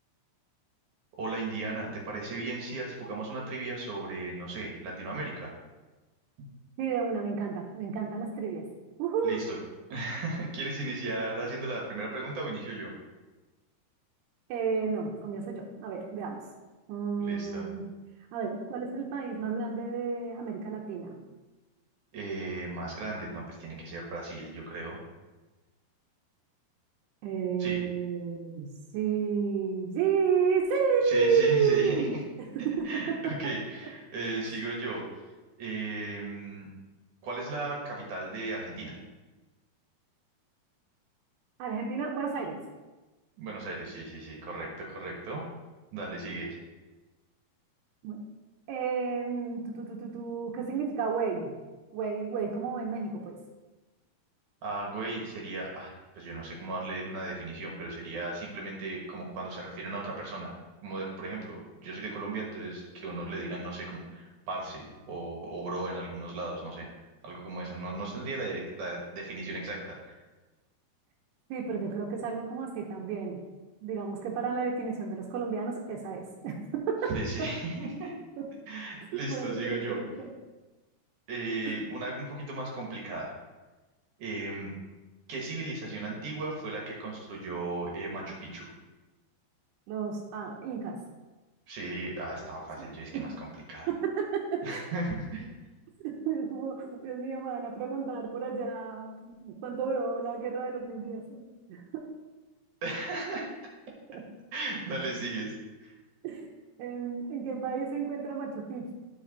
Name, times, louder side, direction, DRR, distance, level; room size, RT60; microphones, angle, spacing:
voice 1, 1.1-5.5 9.2-9.6 9.9-12.9 17.2-17.6 22.1-25.0 27.6-27.8 31.0-32.2 32.8-35.0 35.6-36.7 37.2-38.9 43.4-45.4 45.9-46.6 54.6-60.5 60.8-66.9 67.2-70.2 77.1-78.1 78.7-80.0 81.3-83.3 84.2-84.7 85.3-88.7 91.7-93.3 93.7-93.9 94.6-95.6 102.8-103.5 104.5-105.5 105.8-105.9, right 2 dB, 60° right, -1 dB, 2.4 m, -36 dB
voice 2, 6.8-8.7 9.0-9.4 14.5-16.4 16.9-17.8 18.3-21.2 27.2-32.9 41.6-42.6 48.0-48.2 48.7-51.5 51.9-53.4 71.5-73.4 73.8-77.5 78.4-78.5 79.1-80.3 81.7-81.9 89.9-91.0 92.4-92.5 93.1-93.3 93.9-94.8 96.0-102.0 104.1-104.2 106.2-106.5 106.8-108.9, right 6 dB, 90° right, -1 dB, 3.0 m, -31 dB
11.0 x 5.3 x 4.0 m, 1.2 s
omnidirectional pair, 4.6 m